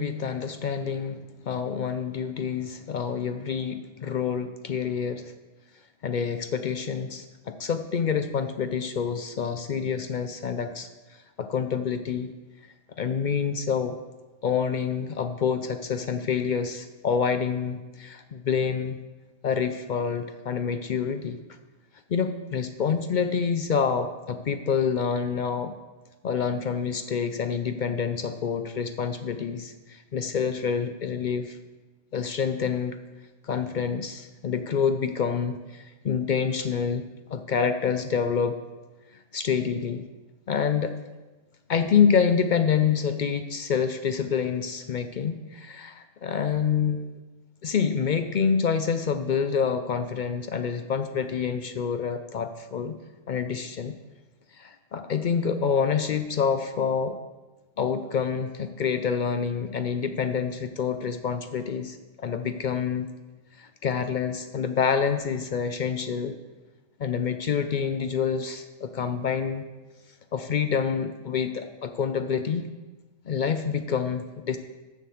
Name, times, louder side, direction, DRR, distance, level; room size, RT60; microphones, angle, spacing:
voice 1, 0.0-5.3 6.0-12.3 13.0-14.0 14.4-19.0 19.4-21.4 22.1-25.7 26.2-31.6 32.1-33.0 33.4-37.0 37.3-38.6 39.3-40.0 40.5-41.0 41.7-47.2 47.6-52.9 53.3-53.9 54.5-57.2 57.8-63.1 63.6-66.4 67.0-69.6 70.3-72.7 73.3-74.6, left 6 dB, 65° left, 8 dB, 0.4 m, -27 dB
7.1 x 6.6 x 7.0 m, 1.2 s
omnidirectional pair, 1.4 m